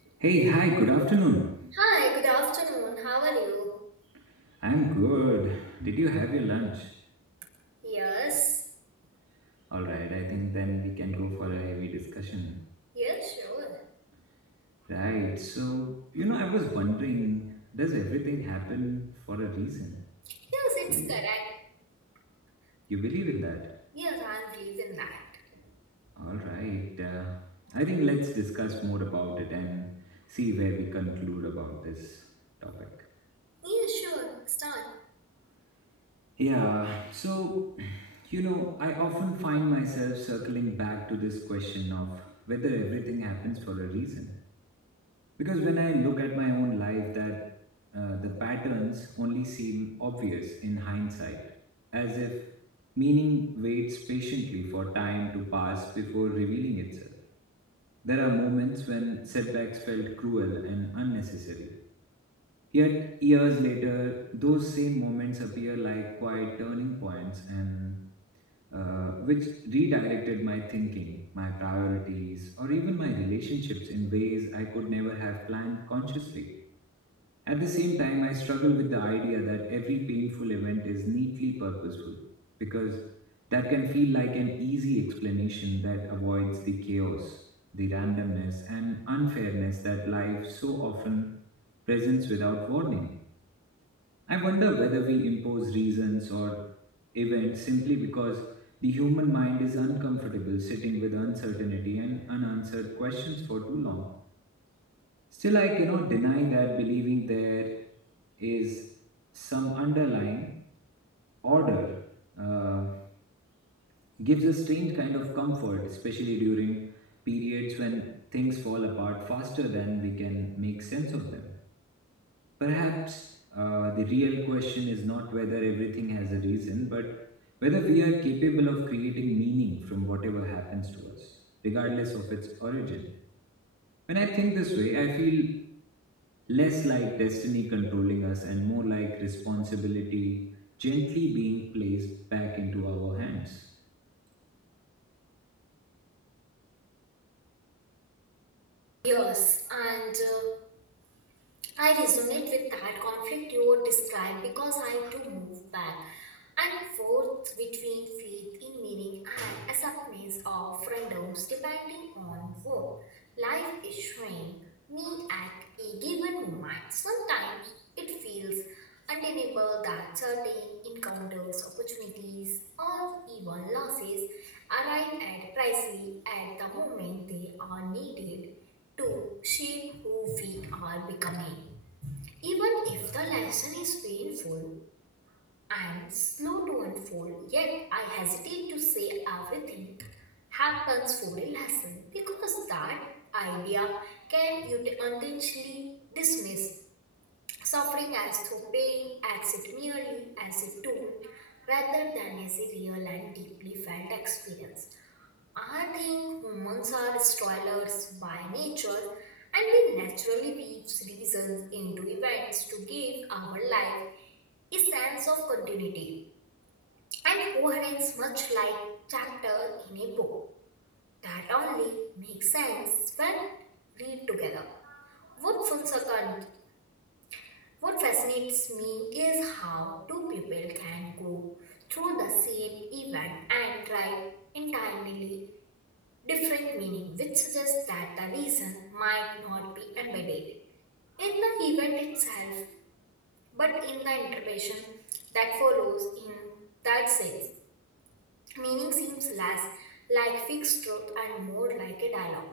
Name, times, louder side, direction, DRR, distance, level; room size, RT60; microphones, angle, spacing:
voice 1, 0.2-1.7 4.6-6.9 9.7-12.6 14.9-20.0 20.9-21.1 22.9-23.6 26.2-27.3 27.7-29.9 30.3-32.2 32.6-32.9 36.4-44.3 45.4-47.4 47.9-51.4 51.9-52.4 53.0-56.9 58.0-61.7 62.7-67.9 68.7-76.5 77.5-82.2 82.6-83.0 83.5-87.4 87.7-91.3 91.9-93.1 94.3-96.6 97.1-98.4 98.8-104.1 105.4-107.7 108.4-108.8 109.3-110.5 111.4-112.0 112.4-112.9 114.2-116.9 117.3-121.5 122.6-123.2 123.5-127.1 127.6-131.4 131.6-133.1 134.1-135.6 136.5-140.4 140.8-143.6, right 1 dB, 85° right, -2 dB, 4.0 m, -29 dB
voice 2, 1.7-3.7 7.8-8.6 12.9-13.8 20.5-21.5 23.9-25.2 25.5-25.6 33.6-34.9 149.0-150.5 151.8-164.6 164.9-167.7 168.0-172.5 172.8-178.5 179.0-181.8 182.0-184.7 185.7-190.1 190.5-193.0 193.3-196.7 197.6-204.7 205.5-214.3 214.7-216.1 217.1-218.8 219.1-220.3 221.2-223.4 223.9-226.4 227.3-227.5 227.8-234.2 234.5-235.4 236.2-240.4 241.2-242.7 243.5-244.9 245.3-246.6 246.8-247.4 248.5-252.5, right 3 dB, 60° right, 0 dB, 7.4 m, -31 dB
22.5 x 22.0 x 7.0 m, 0.63 s
head